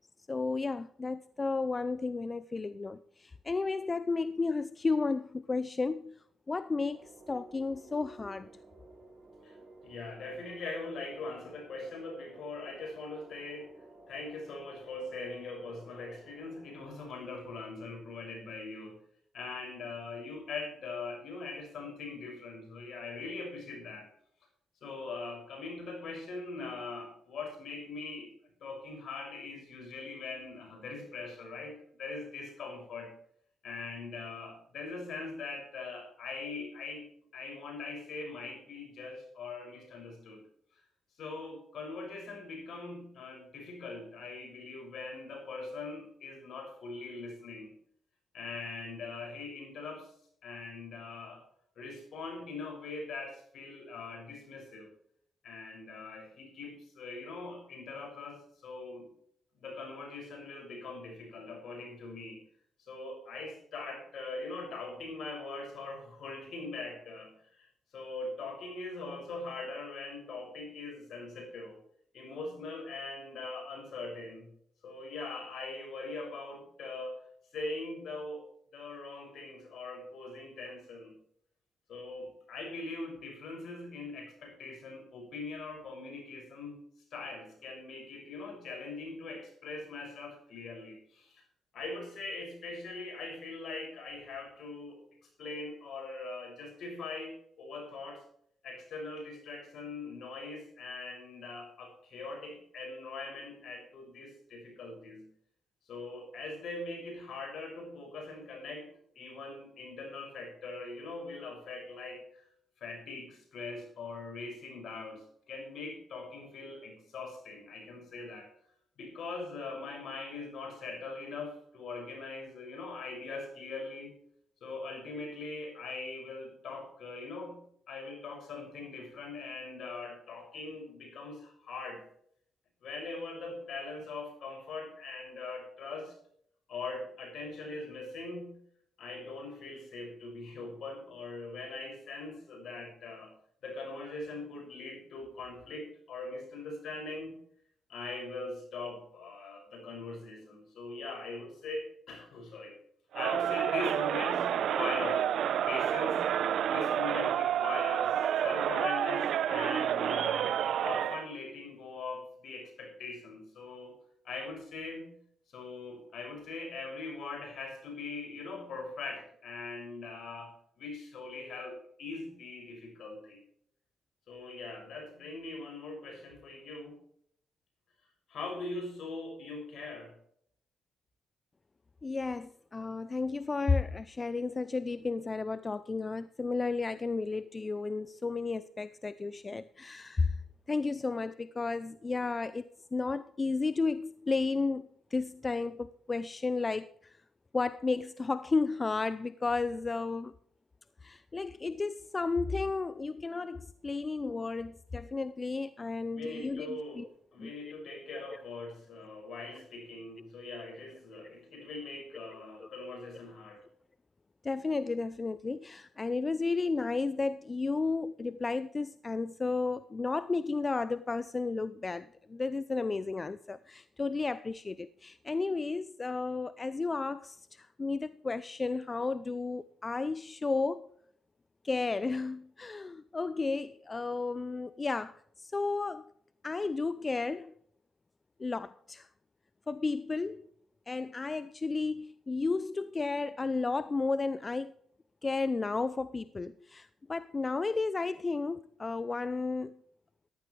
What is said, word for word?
So yeah, that's the one thing when I feel ignored. Anyways, that make me ask you one question. What makes talking so hard? Yeah, definitely. I would like to answer the question, but before I just want to say thank you so much for sharing your personal experience. It was a wonderful answer provided by you, and uh, you add uh, you know added something different. So yeah, I really appreciate that. So uh, coming to the question, uh, what's make me talking hard is usually when uh, there is pressure, right? There is discomfort, and uh, there is a sense that uh, I I I want I say might be judged or misunderstood. So conversation become uh, difficult, I believe, when the person is not fully listening, and uh, he interrupts and uh, respond in a way that's feel uh, dismissive, and uh, he keeps uh, you know interrupts us, so the conversation will become difficult according to me. So I start uh, you know doubting my words or holding back. Uh, so talking is also harder when topic is sensitive, emotional, and uh, uncertain. So yeah, I worry about uh, saying the the wrong things or causing tension. So I believe differences in expectation, opinion, or communication styles can make it, you know, challenging to express myself clearly. I would say, especially, I feel like I have to explain or uh, justify over thoughts, external distraction, noise, and uh, a chaotic environment add to these difficulties. So, as they make it harder to focus and connect, even internal factor, you know, will affect like fatigue, stress, or racing doubts can make talking feel exhausting. I can say that because uh, my mind is not settled enough to organize uh, you know ideas clearly. So ultimately I will talk uh, you know I will talk something different, and uh, talking becomes hard whenever the balance of comfort and uh, trust or attention is missing. I don't feel safe to be open, or when I sense that uh, the conversation could lead to conflict or misunderstanding, I will stop uh, the conversation. So yeah, I would say, sorry, I would say these moments require patience. These moments require self-awareness, and uh, often letting go of the expectations. So I would say, so I would say every word has to be, you know, perfect, and uh, which solely help ease the difficulty. So yeah, that's bring me one more question for you. How do you show you care? Yes, uh, thank you for uh, sharing such a deep insight about talking art. Similarly, I can relate to you in so many aspects that you shared. Thank you so much because, yeah, it's not easy to explain this type of question like what makes talking hard because um, like it is something you cannot explain in words definitely and We need you did to we need to take care of words uh, while speaking. So yeah, it is uh, it, it will make uh, conversation hard. definitely, definitely. And it was really nice that you replied this answer, not making the other person look bad. That is an amazing answer. Totally appreciate it. Anyways, uh, as you asked me the question, how do I show care? Okay, um, yeah. So I do care lot for people, and I actually used to care a lot more than I care now for people. But nowadays I think uh, one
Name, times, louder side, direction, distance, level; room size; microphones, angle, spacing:
voice 1, 0.3-6.2 6.5-8.5 182.0-190.4 190.7-197.2 197.5-200.3 201.0-207.1 207.4-207.5 208.3-208.4 212.6-212.7 214.4-230.9 231.6-236.1 236.4-237.5 238.4-239.1 239.7-240.5 240.9-244.7 245.2-249.8, left 3 dB, 35° left, 0.5 m, -33 dB
sound 1, 6.9-17.1, right 2 dB, 40° right, 4.7 m, -55 dB
voice 2, 9.8-13.7 14.1-19.0 19.3-24.1 24.8-28.3 28.6-33.1 33.6-37.1 37.3-40.4 41.2-47.7 48.3-50.1 50.4-51.4 51.8-54.9 55.4-59.1 59.5-62.4 62.8-67.7 67.9-71.8 72.1-74.5 74.8-77.2 77.5-78.4 78.7-81.1 81.9-86.8 87.1-91.4 91.7-95.0 95.4-98.2 98.6-105.3 105.9-108.9 109.1-112.4 112.8-118.5 119.0-124.1 124.6-127.6 127.9-132.0 132.8-136.1 136.7-138.6 139.0-143.3 143.6-147.4 147.9-152.8 153.1-155.3 155.7-156.3 156.7-163.9 164.2-165.1 165.5-173.4 174.3-177.0 178.3-180.1 206.1-213.6, left 3 dB, 70° left, 6.6 m, -41 dB
Crowd, 153.1-161.3, right 10 dB, 75° right, 0.8 m, -29 dB
14.5 x 12.0 x 3.3 m
cardioid pair, 70°, 0 cm